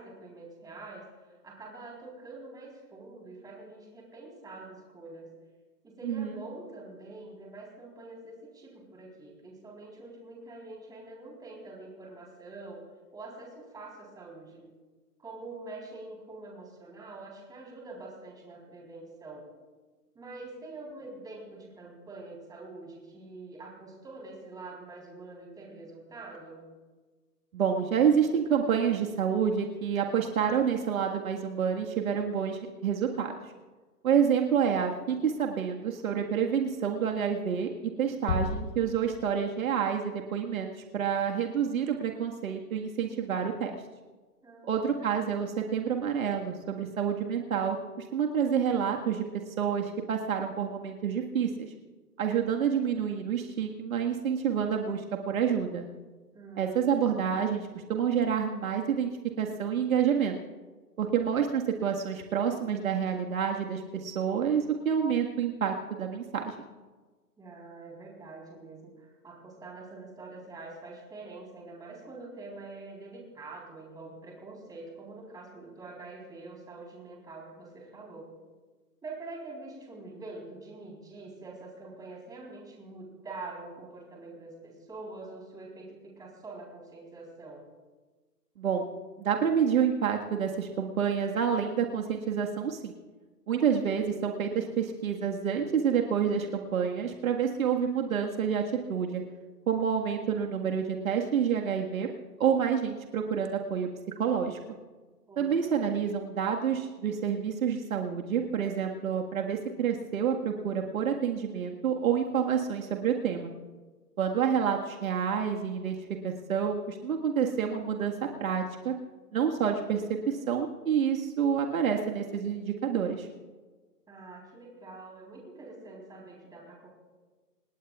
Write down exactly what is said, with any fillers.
depoimentos reais, acaba tocando mais fundo e faz a gente repensar as escolhas. E seria Uhum. bom também ver mais campanhas desse tipo por aqui, principalmente onde muita gente ainda não tem tanta informação ou acesso fácil à saúde. Como mexem com o emocional, acho que ajuda bastante na prevenção. Mas tem algum exemplo de campanha de saúde que apostou nesse lado mais humano e teve resultado? Bom, já existem campanhas de saúde que apostaram nesse lado mais humano e tiveram bons re- resultados. O exemplo é a Fique Sabendo sobre a prevenção do H I V e testagem, que usou histórias reais e depoimentos para reduzir o preconceito e incentivar o teste. Ah, Outro caso é o Setembro Amarelo, sobre saúde mental, que costuma trazer relatos de pessoas que passaram por momentos difíceis, ajudando a diminuir o estigma e incentivando a busca por ajuda. hum. Essas abordagens costumam gerar mais identificação e engajamento, porque mostram situações próximas da realidade das pessoas, o que aumenta o impacto da mensagem. Ah, é verdade mesmo. Apostar nessas histórias reais faz diferença, ainda mais quando o tema é delicado, envolve preconceito, como no caso do H I V ou saúde mental que você falou. Mas será que existe um jeito de medir se essas campanhas realmente mudaram o comportamento das pessoas ou se o efeito fica só na conscientização? Bom, dá para medir o impacto dessas campanhas além da conscientização, sim. Muitas vezes são feitas pesquisas antes e depois das campanhas para ver se houve mudança de atitude, como o aumento no número de testes de H I V ou mais gente procurando apoio psicológico. Também se analisam dados dos serviços de saúde, por exemplo, para ver se cresceu a procura por atendimento ou informações sobre o tema. Quando há relatos reais e identificação, costuma acontecer uma mudança prática, não só de percepção, e isso aparece nesses indicadores. Ah, que legal. É muito interessante saber que dá para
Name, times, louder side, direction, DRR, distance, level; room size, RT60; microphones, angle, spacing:
voice 1, 0.0-5.3 5.8-12.8 13.1-14.7 15.2-19.5 20.1-26.6 44.4-45.1 56.3-56.7 57.0-57.2 67.4-78.3 79.0-87.7 105.3-105.7 124.1-126.9, right 3 dB, 10° right, -1 dB, 4.0 m, -45 dB
voice 2, 6.0-6.3 27.5-33.3 34.0-43.7 44.6-51.7 52.2-55.8 56.6-57.6 57.9-59.1 59.4-60.4 61.0-66.5 88.6-88.8 89.2-92.9 93.5-99.2 99.7-102.1 102.4-103.9 104.2-104.6 105.4-113.5 114.2-116.0 116.2-118.1 118.4-118.9 119.3-123.3, right 7 dB, 55° right, 2 dB, 1.8 m, -28 dB
sound 1, 38.3-39.7, left 4 dB, 55° left, 1.5 m, -34 dB
27.5 x 19.0 x 2.4 m, 1.3 s
hypercardioid pair, 140°, 49 cm